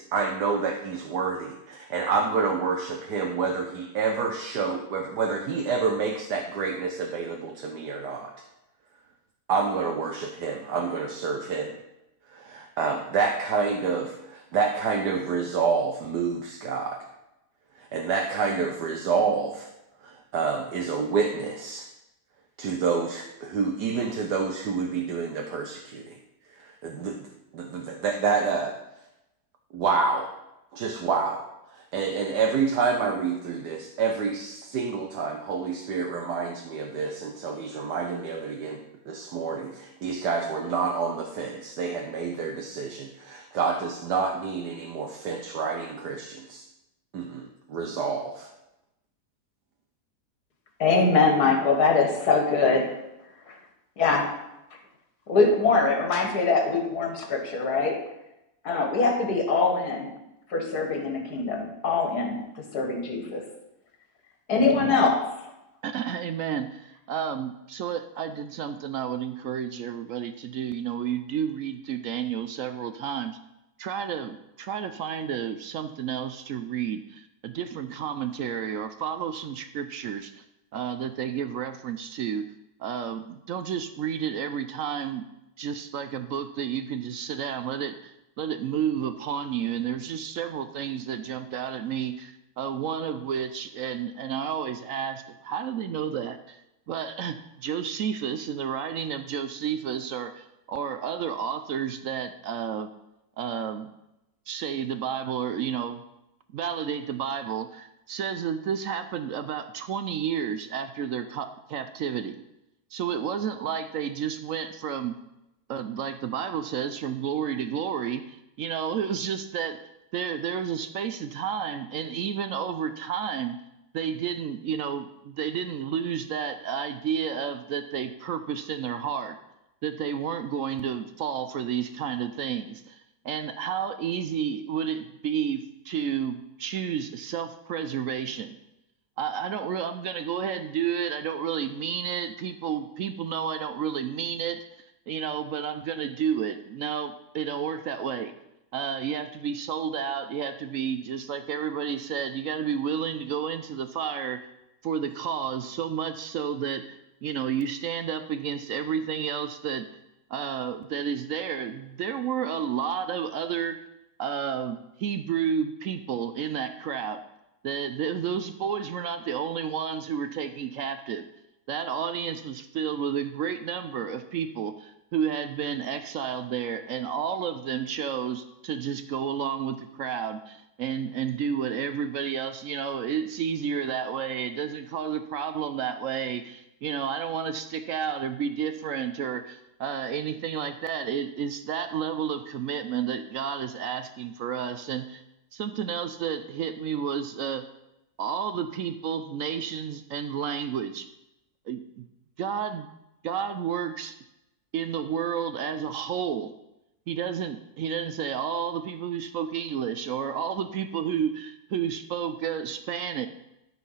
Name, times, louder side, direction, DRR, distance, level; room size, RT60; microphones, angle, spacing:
voice 1, 0.0-8.3 9.5-11.8 12.3-17.0 17.8-19.7 20.0-21.9 22.6-26.2 26.6-27.3 27.5-28.7 29.7-30.3 30.7-31.4 31.7-46.6 47.1-48.5, right 5 dB, 90° right, 2 dB, 1.4 m, -28 dB
voice 2, 50.8-52.9 53.5-53.6 54.0-54.4 55.3-58.1 58.6-60.1 60.5-63.5 64.5-65.3, left 4 dB, 75° left, 4 dB, 2.0 m, -23 dB
voice 3, 64.7-65.0 65.8-73.4 73.8-80.4 80.7-82.5 82.8-85.3 85.6-96.6 96.9-102.9 103.4-103.9 104.5-106.0 106.5-112.4 112.9-115.1 115.7-123.6 123.9-129.4 129.8-138.6 139.2-144.6 145.1-148.3 148.7-154.5 154.8-159.9 160.3-163.8 164.2-167.2 167.6-171.2 171.7-195.2 195.5-197.6 198.2-201.1 201.7-202.1 202.4-202.9 203.2-204.1 204.7-206.5 207.1-213.3, right 8 dB, 70° right, 10 dB, 0.8 m, -31 dB
12.5 x 4.6 x 5.6 m, 0.89 s
omnidirectional pair, 1.7 m